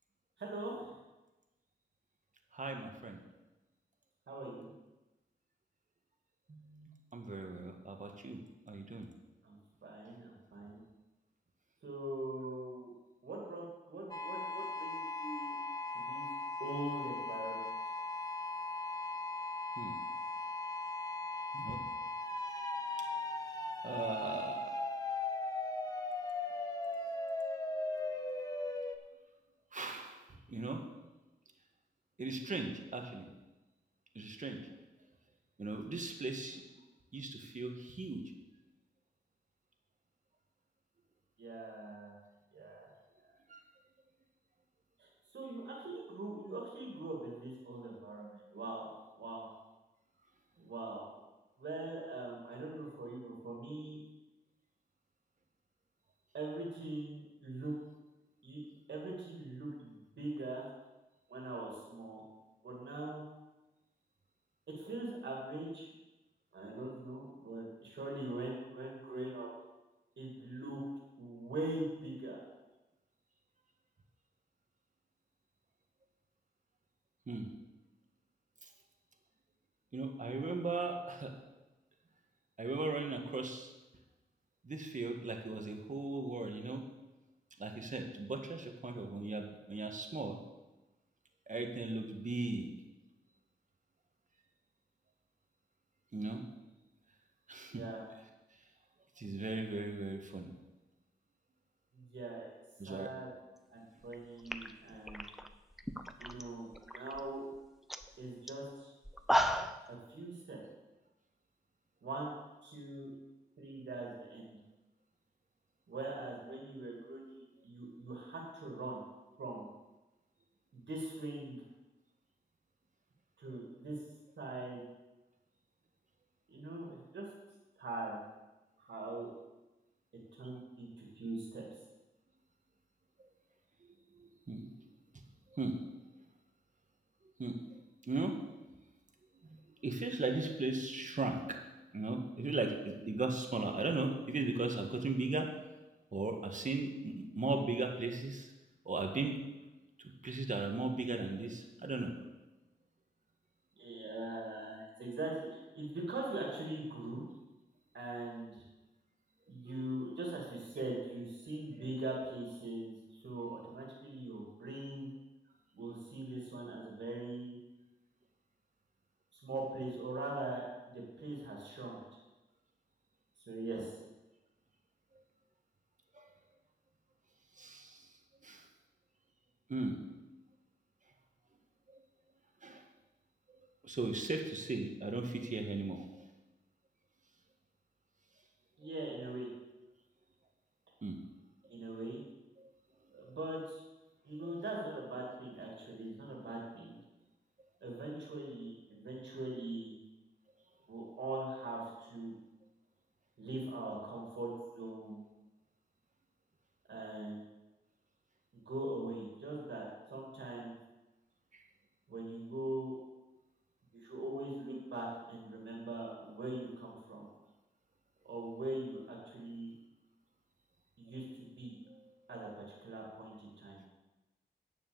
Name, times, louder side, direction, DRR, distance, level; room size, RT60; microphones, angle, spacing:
voice 1, 0.4-0.9 4.3-4.7 9.4-10.8 11.8-12.9 13.2-15.5 15.9-16.2 16.6-17.7 41.4-42.2 42.5-42.9 43.2-43.3 45.0-48.9 49.2-49.5 50.6-51.1 51.6-54.0 56.3-57.8 58.4-58.6 58.9-60.7 61.3-62.2 62.6-63.2 64.8-65.9 66.5-69.5 70.2-70.8 71.2-72.4 97.7-98.1 101.9-102.5 102.9-103.3 103.7-105.3 106.2-107.4 108.2-108.9 109.9-110.6 112.0-112.3 112.6-113.1 113.6-114.6 115.9-119.0 119.4-119.6 120.7-121.6 123.4-124.0 124.4-124.8 126.5-127.3 127.8-128.2 128.8-129.3 130.4-131.6 153.8-157.2 157.9-158.7 159.5-165.1 165.7-167.6 169.3-172.0 173.5-174.0 188.8-189.5 191.7-192.2 193.1-193.8 194.2-197.0 197.8-199.9 200.9-202.3 203.4-205.2 206.9-207.4 208.5-210.7 212.1-213.0 213.9-217.3 218.2-219.7 221.0-221.8 222.3-223.8, right 2 dB, 85° right, -1 dB, 2.4 m, -42 dB
voice 2, 2.5-3.2 6.5-9.1 19.8-20.0 21.5-21.8 23.8-24.7 29.7-30.8 32.2-33.3 34.1-34.6 35.6-36.6 37.1-38.2 43.5-43.6 77.3-77.5 78.6-78.7 79.9-81.3 82.6-83.7 84.6-86.8 87.6-90.4 91.5-92.7 96.1-96.4 97.5-97.8 99.2-100.5 102.8-103.1 134.2-134.9 135.5-135.8 137.4-137.6 138.1-138.4 139.4-139.6 139.8-141.6 141.9-145.5 146.1-148.5 148.8-149.4 150.0-152.1 176.1-176.2 177.6-178.1 178.4-178.7 179.7-180.0 181.9-182.0 182.6-182.9 183.6-186.3 191.0-191.2 192.6-192.7 194.4-194.6 211.5-211.6, right 3 dB, 45° right, 4 dB, 1.6 m, -38 dB
sound 1, 14.1-29.0, left 2 dB, 20° left, 1.2 m, -38 dB
sound 2, 104.0-104.1 104.4-106.4 106.7-107.2 107.6-107.7 107.9-108.1 108.5-108.6 109.0-109.8, equal, ahead, 0.7 m, -34 dB
9.4 x 6.9 x 7.1 m, 1.0 s
wide cardioid pair, 80°, 18 cm